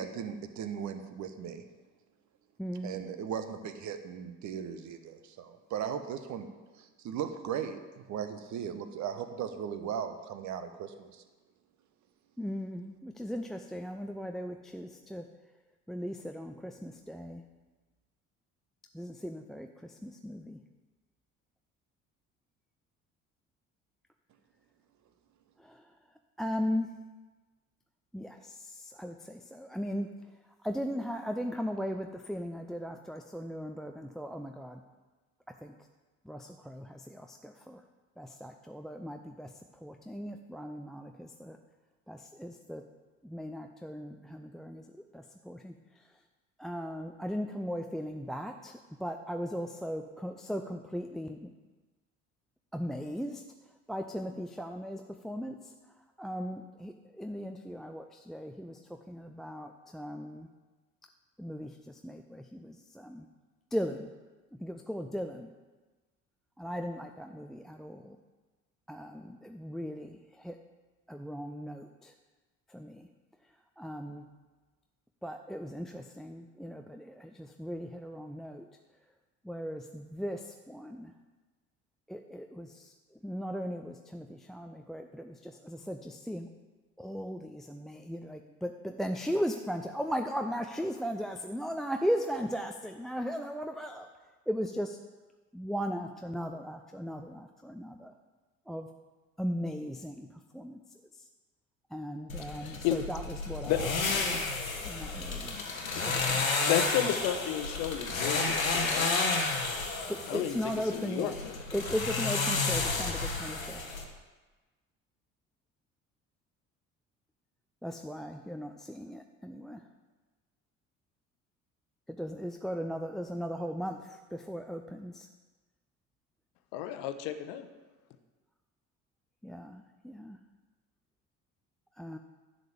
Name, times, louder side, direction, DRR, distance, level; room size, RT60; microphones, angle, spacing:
voice 1, 0.0-1.6 2.8-6.5 6.7-11.2, right 8 dB, 45° right, 9 dB, 0.9 m, -37 dB
voice 2, 2.6-3.1 12.4-15.3 15.9-17.4 18.9-20.6 25.6-25.9 26.4-26.9 28.1-30.1 30.6-34.8 35.5-35.8 36.2-37.8 38.2-41.6 42.1-42.8 43.2-46.1 46.6-51.5 52.7-53.4 53.9-55.7 56.2-60.5 61.4-63.3 63.7-64.1 64.5-65.5 66.6-68.2 68.9-70.6 71.1-72.1 72.7-73.1 73.8-74.3 75.2-78.7 79.4-81.1 82.1-86.5 87.0-94.1 94.5-95.0 95.5-98.1 98.7-98.9 99.4-100.8 101.1-101.3 101.9-104.4 104.8-105.6 106.0-106.6 110.1-111.4 111.7-113.9 117.8-119.9 122.1-125.3 129.4-130.4 132.0-132.2, equal, ahead, 5 dB, 0.4 m, -37 dB
sound 1, 102.3-114.0, left 3 dB, 90° left, 1.0 m, -31 dB
voice 3, 102.6-103.0 103.7-103.8 105.9-106.0 106.7-109.4 110.3-110.6 110.9-111.5 126.7-127.7, left 11 dB, 60° left, 9 dB, 0.9 m, -32 dB
11.0 x 5.2 x 7.2 m, 1.3 s
figure-of-eight pair, 55°, 40 cm